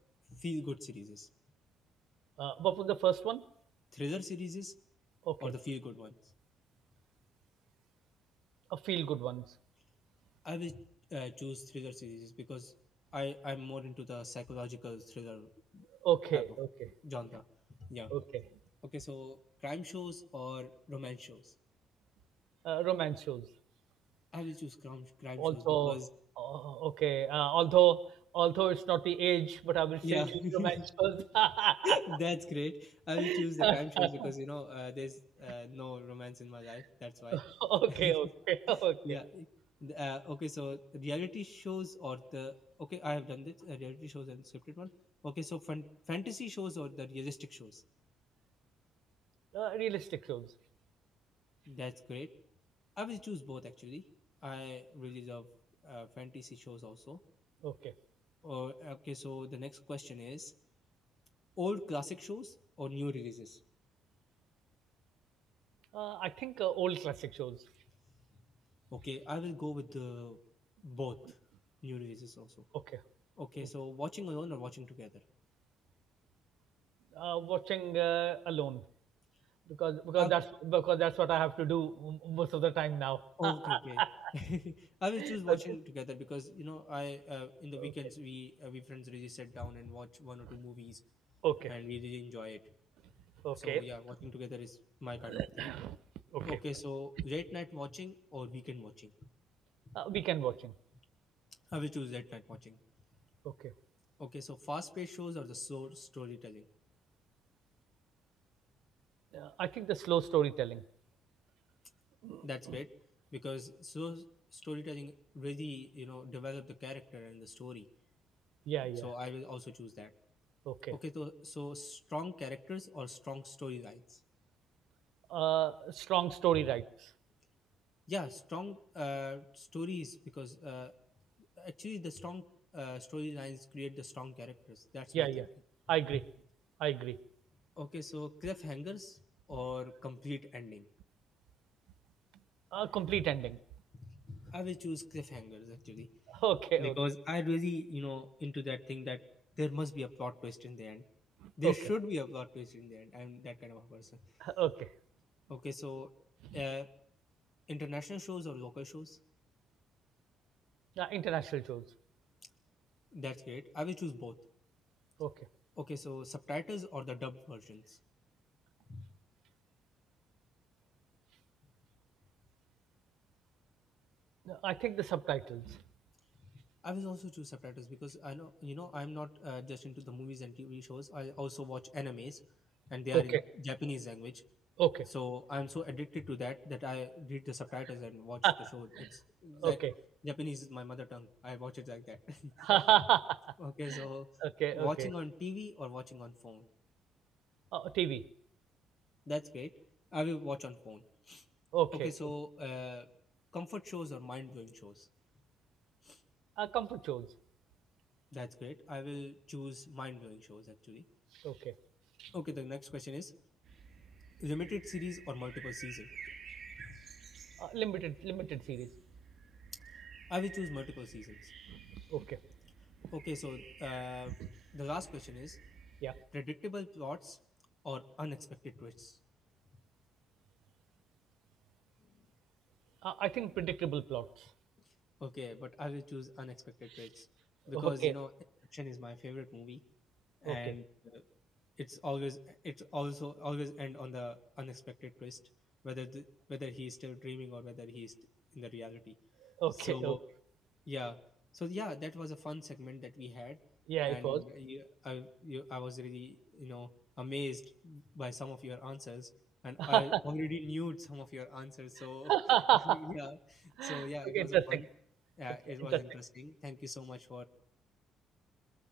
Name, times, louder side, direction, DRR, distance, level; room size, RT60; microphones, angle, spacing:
voice 1, 0.3-1.3 3.9-4.7 5.4-6.1 10.4-10.8 11.1-12.7 13.1-15.5 15.7-15.9 16.3-16.4 17.0-17.4 17.9-18.1 18.8-21.5 24.3-26.1 30.0-30.8 31.8-37.4 37.9-38.1 38.7-38.8 39.0-39.5 39.8-44.9 45.2-47.8 51.7-52.3 53.0-54.0 54.4-55.5 55.8-57.2 58.4-60.5 61.6-63.6 68.9-70.4 70.8-71.4 71.8-72.5 73.4-75.1 80.2-80.3 83.4-84.0 84.3-91.0 91.7-92.6 93.6-95.7 96.4-99.1 99.9-100.0 101.7-102.8 104.2-106.6 112.4-112.9 113.3-114.2 114.5-117.9 118.8-120.1 120.9-124.2 128.1-130.9 131.6-132.4 132.7-135.5 137.8-139.2 139.5-140.9 144.0-146.1 146.8-149.2 149.6-151.0 151.6-154.1 155.5-156.1 156.5-156.9 157.7-159.2 163.1-164.3 165.8-168.0 168.9-169.1 176.8-182.4 182.9-184.4 185.1-188.4 188.7-189.8 190.2-192.7 193.6-194.3 194.7-196.7 199.3-199.7 200.1-201.4 201.9-203.1 203.5-205.1 206.0-206.2 208.3-211.0 212.3-213.3 214.4-216.1 216.8-217.0 220.3-221.5 223.1-224.3 224.7-225.6 226.3-227.4 227.8-228.4 228.6-229.2 235.2-236.5 236.8-237.3 237.7-238.3 238.7-239.8 240.4-241.2 241.8-245.4 245.8-248.1 248.5-249.1 249.8-250.2 250.9-251.2 251.5-253.6 254.0-256.9 257.2-259.3 259.6-262.3 262.8-264.8 265.4-267.4, left 3 dB, 25° left, 9 dB, 1.7 m, -41 dB
voice 2, 2.4-3.5 5.3-5.4 8.7-9.5 16.0-16.9 18.1-18.4 22.6-23.5 25.4-26.0 26.4-28.0 28.3-30.2 30.5-32.0 33.2-34.3 36.7-36.8 37.3-39.2 49.5-50.5 57.6-57.9 65.9-67.6 72.9-73.0 73.6-73.7 77.1-78.8 79.7-84.3 85.2-85.6 87.8-87.9 90.5-90.6 91.4-91.7 93.4-93.8 95.3-96.0 96.3-96.6 99.9-100.7 109.3-110.8 112.2-112.8 118.7-119.1 120.7-120.9 125.3-127.1 135.1-135.5 135.9-136.2 136.8-137.2 142.7-143.6 146.3-147.0 151.4-151.7 154.4-154.9 156.5-156.6 161.0-161.8 165.2-165.3 174.4-175.8 183.1-183.4 184.8-185.1 188.4-188.6 188.9-189.1 189.6-189.9 192.6-193.4 193.8-194.1 194.4-195.1 197.7-198.2 201.7-202.1 206.6-207.3 211.3-211.7 212.2-212.3 217.6-218.9 221.7-221.8 222.1-222.4 224.3-224.4 226.0-226.1 233.0-234.5 236.9-237.1 237.7-238.1 240.4-240.7 249.6-250.2 253.9-254.4 259.8-260.2 262.0-263.0 263.8-264.8 265.9-266.0, right 12 dB, 85° right, 16 dB, 1.1 m, -32 dB
sound 1, 213.6-226.2, right 6 dB, 40° right, 4.1 m, -52 dB
26.5 x 21.0 x 7.7 m, 0.66 s
cardioid pair, 180°, 0 cm